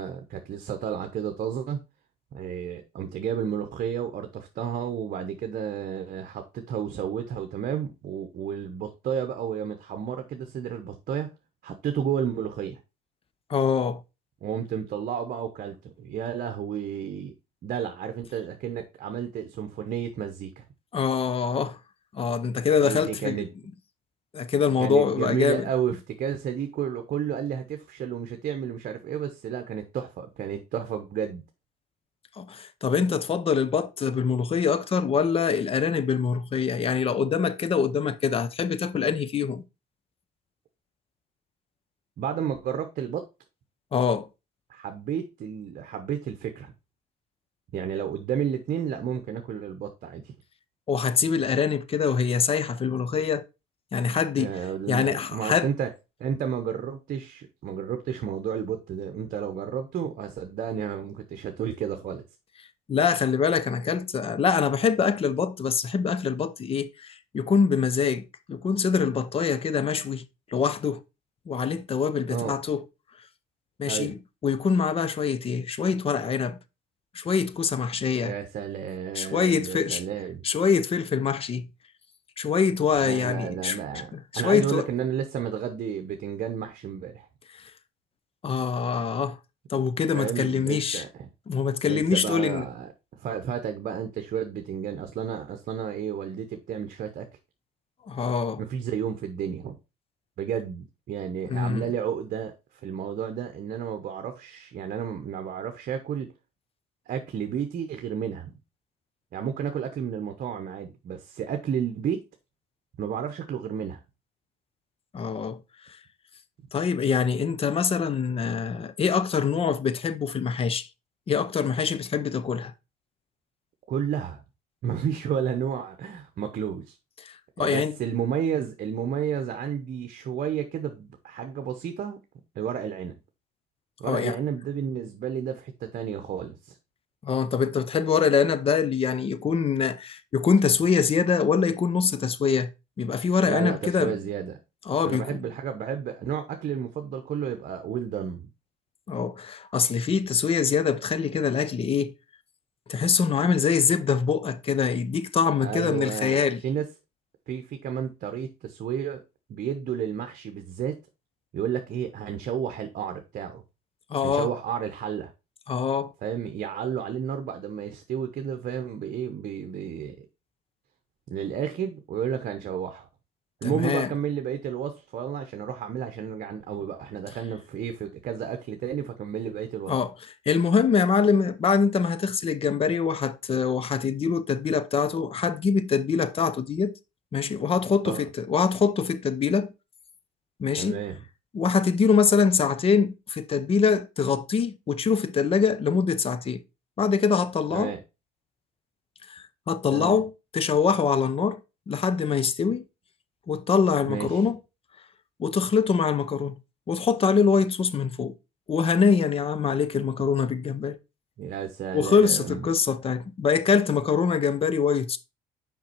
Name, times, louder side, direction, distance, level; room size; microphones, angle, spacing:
voice 1, 0.0-1.8 2.3-11.3 11.6-12.8 14.4-17.3 17.6-20.6 22.8-23.5 24.8-31.4 42.2-43.2 44.7-46.7 47.7-50.3 54.4-55.9 56.2-62.2 72.3-72.6 73.9-74.1 78.2-80.5 83.0-87.3 90.1-91.3 91.9-97.3 98.6-99.8 100.4-102.5 102.8-106.3 107.1-108.5 109.3-112.2 113.0-114.0 123.9-124.4 124.8-127.0 127.6-132.2 132.5-133.1 134.0-136.8 143.4-144.6 145.0-148.5 155.6-156.8 157.5-159.2 159.5-160.9 161.5-163.6 164.2-165.3 166.2-170.2 171.3-173.1 173.6-179.9 188.0-188.2 190.8-191.2 197.7-198.0 199.9-200.2 204.1-204.4 211.4-212.7, right 8 dB, 55° right, 1.0 m, -31 dB
voice 2, 13.5-14.0 20.9-21.8 22.1-23.4 24.3-25.7 32.4-39.6 43.9-44.3 50.9-53.4 53.9-54.5 54.9-55.7 62.9-70.2 70.5-71.0 71.5-72.8 73.8-74.2 74.4-76.6 77.1-78.3 79.1-80.0 80.4-81.7 82.4-84.9 87.5-87.6 88.4-89.4 89.7-91.0 91.5-92.6 98.1-98.6 101.5-101.9 115.1-115.6 116.7-120.9 121.3-122.7 127.2-127.9 134.0-134.4 137.2-142.7 143.0-144.2 144.9-145.3 149.1-152.1 152.9-156.6 164.1-164.5 165.7-166.1 173.6-174.1 179.9-180.1 180.5-186.9 187.3-189.7 190.6-191.0 191.5-196.6 197.0-197.9 199.3-201.6 201.9-202.8 203.5-204.6 205.4-206.6 206.9-208.3 208.7-211.0 211.9-215.2, left 6 dB, 35° left, 0.7 m, -24 dB
5.8 x 5.2 x 4.5 m
cardioid pair, 110°, 17 cm